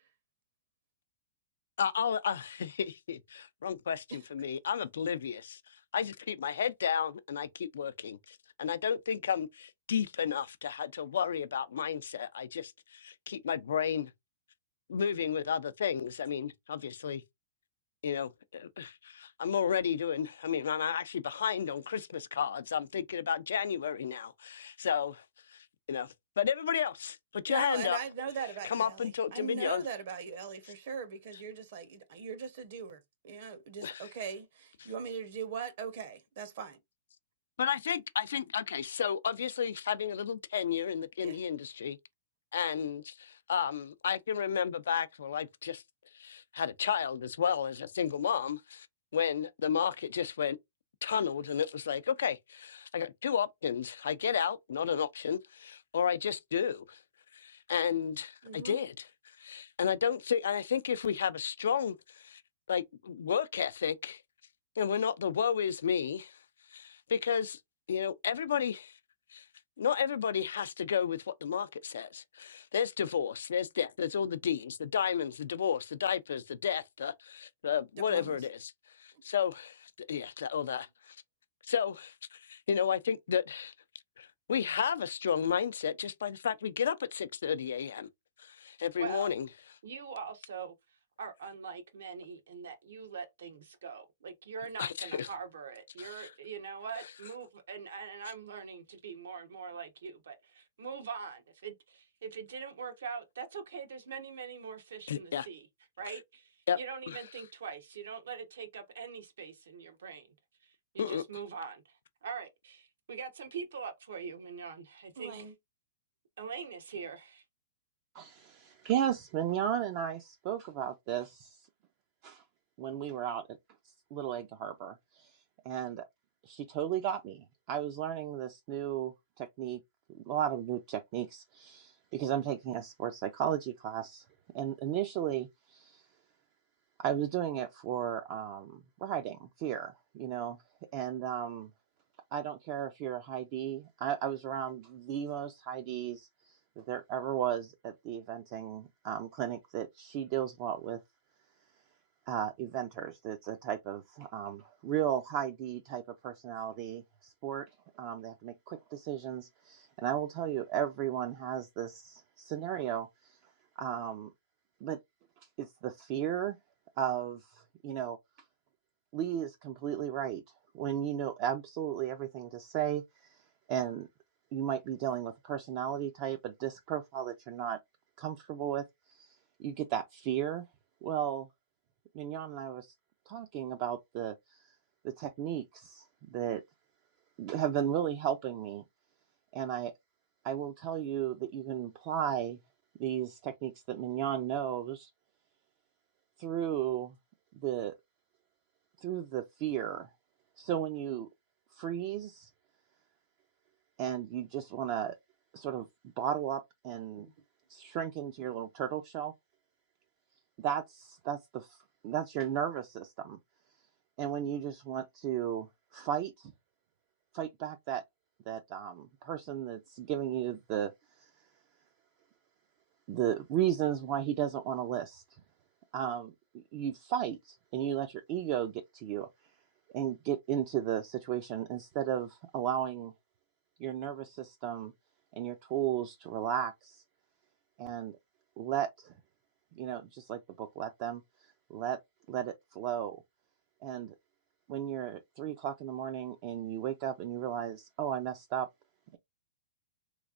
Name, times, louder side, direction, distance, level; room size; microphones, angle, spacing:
voice 1, 1.8-5.6 5.9-14.1 14.9-17.2 18.0-25.2 25.5-26.1 26.4-28.0 28.6-29.8 33.8-34.1 34.8-34.9 37.6-42.0 42.5-45.8 46.1-48.9 49.1-50.6 51.0-57.0 57.3-59.1 59.4-62.0 62.2-62.4 62.7-64.2 64.8-66.3 66.7-67.6 67.9-68.9 69.3-69.4 69.8-78.7 79.0-81.2 81.7-83.7 84.2-88.1 88.4-89.5 94.8-95.3 96.0-96.3 105.1-105.5 106.7-106.8 107.1-107.2 111.0-111.2, left 8 dB, 85° left, 0.4 m, -32 dB
voice 2, 27.5-36.8 41.2-41.4 58.4-58.8 78.0-78.4 115.2-115.5 207.2-207.3, right 6 dB, 55° right, 0.8 m, -40 dB
voice 3, 89.0-89.3 89.8-90.7 91.2-105.7 106.0-110.3 110.6-111.8 112.2-115.5 116.4-117.4, right 6 dB, 85° right, 1.0 m, -43 dB
voice 4, 118.1-121.6 122.2-122.4 122.8-123.4 124.1-125.3 125.7-126.0 126.5-129.8 130.3-134.2 134.5-136.0 137.0-140.6 140.9-141.7 142.3-146.3 146.8-151.0 152.3-157.7 158.0-163.1 163.8-164.3 164.8-165.0 165.6-166.6 167.0-168.2 169.1-170.4 170.7-173.0 173.7-174.1 174.5-177.8 178.2-178.9 179.1-179.3 179.6-180.6 181.0-181.5 182.1-182.9 183.3-184.6 185.0-186.0 186.3-186.6 187.4-188.8 189.5-189.9 190.4-192.6 193.0-195.1 196.4-197.1 197.6-197.9 199.0-200.1 200.6-201.3 201.7-202.5 204.0-205.2 205.5-205.9 206.2-207.3 207.7-209.3 210.6-211.8 212.0-213.4 214.2-215.7 215.9-216.5 217.3-218.0 218.5-220.9 223.1-225.2 225.9-229.3 229.9-233.1 233.8-234.9 235.3-237.0 237.8-238.2 238.6-239.1 239.8-241.2 241.7-242.0 242.3-243.2 243.8-244.1 244.7-248.7, right 10 dB, 35° right, 0.4 m, -34 dB
3.5 x 3.1 x 2.4 m
hypercardioid pair, 165°, 0 cm